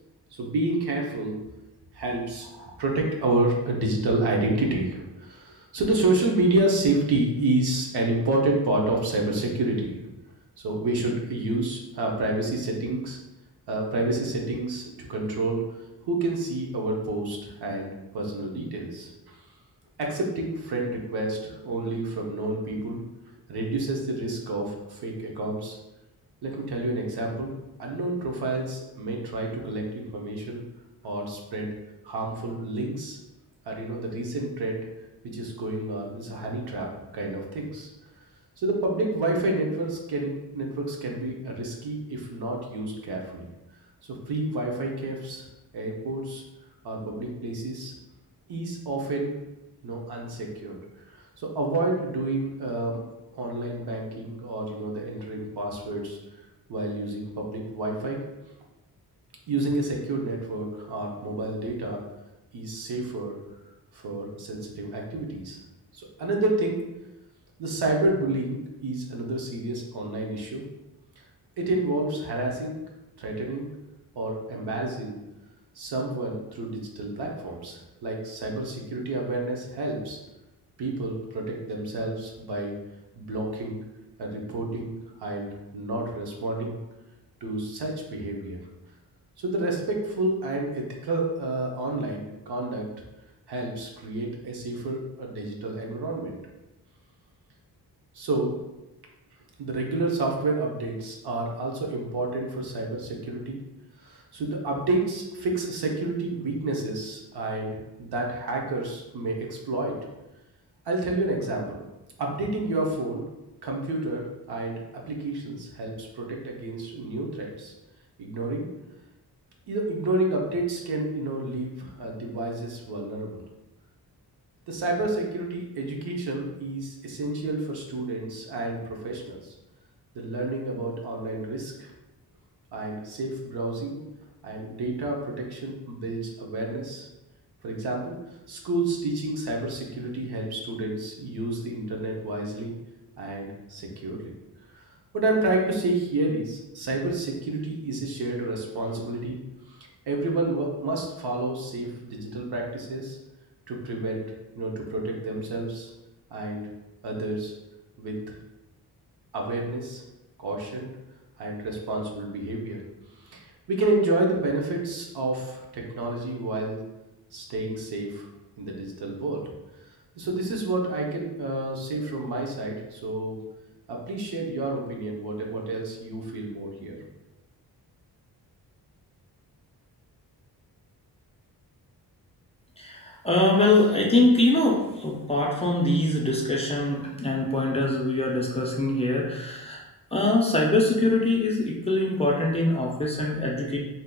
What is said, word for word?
So being careful helps protect our uh, digital identity. So the social media safety is an important part of cybersecurity. So we should use uh, privacy settings, uh, privacy settings to control who can see our post and personal details. Accepting friend requests only from known people reduces the risk of fake accounts. Let me tell you an example. Unknown profiles may try to collect information or spread harmful links. Or you know the recent trend which is going on is a honey trap kind of things. So the public Wi-Fi networks can networks can be uh, risky if not used carefully. So free Wi-Fi cafes, airports, or public places is often you know unsecured. So avoid doing uh, online banking or you know the entering passwords while using public Wi-Fi. Using a secure network or mobile data is safer for sensitive activities. So another thing, the cyberbullying is another serious online issue. It involves harassing, threatening, or embarrassing someone through digital platforms. Like cybersecurity awareness helps people protect themselves by blocking and reporting and not responding to such behavior. So the respectful and ethical uh, online conduct helps create a safer uh, digital environment. So the regular software updates are also important for cybersecurity. So the updates fix security weaknesses and that hackers may exploit. I'll tell you an example. Updating your phone, computer, and applications helps protect against new threats. Ignoring you know, ignoring updates can you know leave uh, devices vulnerable. The cybersecurity education is essential for students and professionals. The learning about online risk and safe browsing and data protection builds awareness. For example, schools teaching cybersecurity help students use the internet wisely and securely. What I'm trying to say here is cybersecurity is a shared responsibility. Everyone wo- must follow safe digital practices to prevent, you know, to protect themselves and others with awareness, caution, and responsible behavior. We can enjoy the benefits of technology while staying safe in the digital world. So this is what I can uh, say from my side. So uh, please share your opinion. What what else you feel more here? Uh, well, I think you know, apart from these discussion and pointers we are discussing here, uh, cybersecurity is equally important in office and education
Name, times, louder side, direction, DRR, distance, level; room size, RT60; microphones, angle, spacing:
voice 1, 0.4-1.4 1.9-10.0 10.6-13.2 13.7-15.6 16.1-19.4 20.0-23.0 23.5-25.8 26.4-27.5 27.8-30.6 31.0-31.7 32.0-33.2 33.6-34.9 35.3-36.9 37.1-37.9 38.6-43.4 44.1-45.5 45.7-46.4 46.8-47.9 48.5-49.3 49.8-50.8 51.1-53.0 53.3-56.2 56.7-58.2 59.5-62.0 62.5-63.3 63.9-65.6 65.9-66.8 67.6-70.6 71.2-71.3 71.6-72.8 73.2-73.7 74.2-75.2 75.8-80.2 80.8-82.7 83.2-83.8 84.2-84.9 85.2-86.8 87.4-88.6 89.4-92.9 93.5-96.4 98.1-98.5 99.6-103.6 104.0-107.7 108.0-109.9 110.9-111.8 112.2-113.2 113.6-117.7 118.2-118.7 119.7-123.3 124.7-129.5 130.1-131.9 132.7-134.0 134.4-137.1 137.6-138.2 138.5-142.7 143.2-144.3 144.7-144.9 145.1-149.4 149.7-153.2 153.7-154.2 154.5-155.9 156.3-156.6 157.0-157.5 158.0-158.3 159.3-160.0 160.4-160.9 161.4-162.8 163.2-166.8 167.3-168.3 168.6-169.4 170.2-173.4 173.9-177.0, right 2 dB, 70° right, 0 dB, 0.7 m, -29 dB
voice 2, 182.8-189.8 190.1-193.8, left 2 dB, 15° left, -2 dB, 0.4 m, -23 dB
3.5 x 2.7 x 2.2 m, 0.99 s
wide cardioid pair, 100°, 40 cm